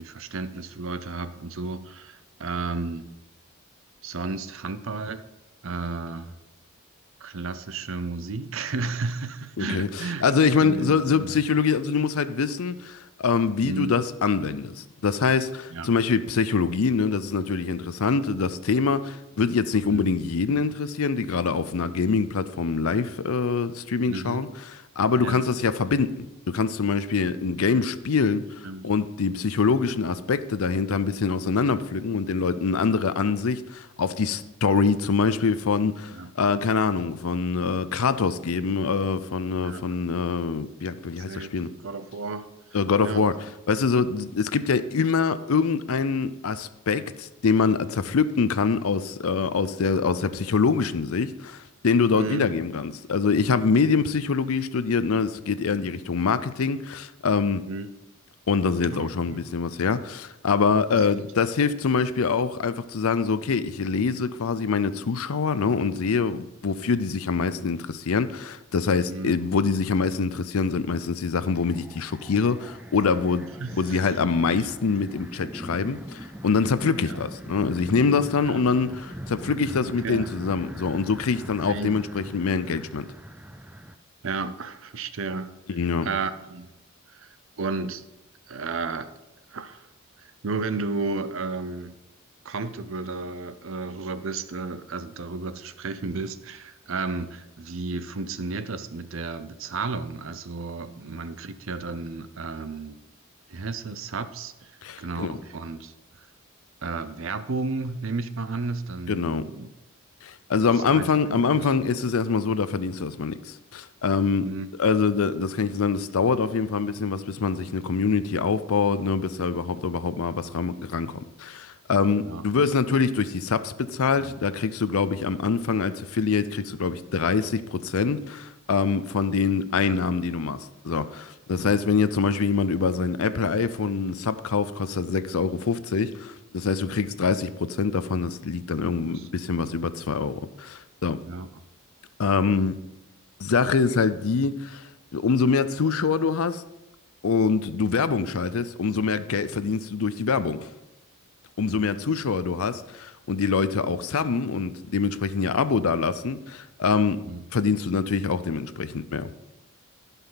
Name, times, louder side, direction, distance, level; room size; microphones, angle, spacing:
voice 1, 0.0-3.1 4.0-5.2 5.6-6.3 7.2-10.3 10.6-11.3 13.6-13.9 15.7-15.9 19.9-20.2 24.1-24.4 25.2-25.5 27.6-27.9 28.6-28.9 36.1-36.3 39.6-39.8 41.3-41.5 41.8-42.5 43.0-43.3 52.1-52.5 55.8-56.0 57.6-57.9 58.8-59.4 69.1-69.4 73.6-74.1 74.5-74.6 77.0-77.2 78.5-78.7 79.9-80.3 81.6-82.0 84.2-86.7 87.1-88.0 88.5-89.1 89.5-89.9 90.2-92.0 92.4-103.0 103.5-104.7 105.0-105.9 106.8-109.7 110.9-111.6 114.4-114.7 122.2-122.4 124.2-124.3 129.7-130.1 131.6-131.8 139.0-139.3 141.3-141.5 151.7-151.9 157.2-157.4, right 3 dB, 70° right, 0.6 m, -33 dB
voice 2, 9.6-24.5 25.0-28.6 28.8-41.7 42.7-43.4 43.7-57.6 58.5-83.1 85.7-86.1 104.8-105.4 109.1-109.5 110.2-114.5 114.8-141.2 142.2-142.8 143.4-144.8 145.1-146.6 147.2-150.7 151.6-157.2 157.5-159.3, left 5 dB, 80° left, 0.5 m, -24 dB
sound 1, 71.5-84.0, right 1 dB, 5° right, 0.4 m, -41 dB
15.5 x 5.4 x 4.0 m
head